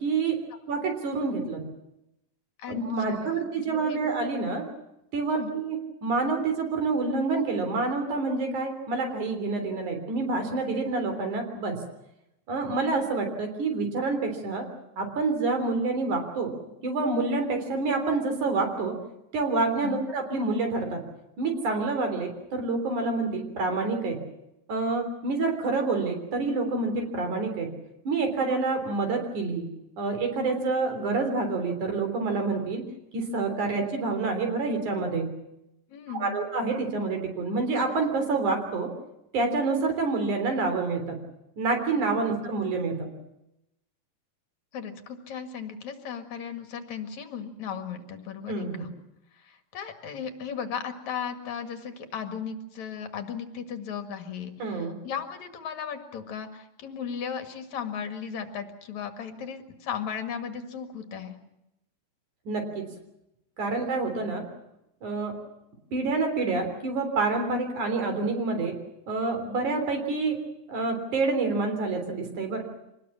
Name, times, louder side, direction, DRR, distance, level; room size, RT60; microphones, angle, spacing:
voice 1, 0.0-0.4 0.7-1.6 2.7-4.7 5.1-11.8 12.5-14.7 15.0-16.5 16.8-18.9 19.3-21.0 21.4-24.2 24.7-27.7 28.0-29.7 30.0-32.8 33.1-35.3 36.2-38.9 39.3-41.2 41.6-43.1 48.5-48.9 54.6-54.9 62.5-62.9 63.6-64.4 65.0-65.3 65.9-68.8 69.1-70.4 70.7-72.6, right 3 dB, 85° right, 5 dB, 5.0 m, -27 dB
voice 2, 3.1-3.4 3.7-4.0 5.3-5.5 19.8-20.0 35.9-36.4 44.7-48.9 49.3-61.3, left 7 dB, 70° left, 6 dB, 3.2 m, -36 dB
25.0 x 19.5 x 7.4 m, 0.87 s
omnidirectional pair, 3.4 m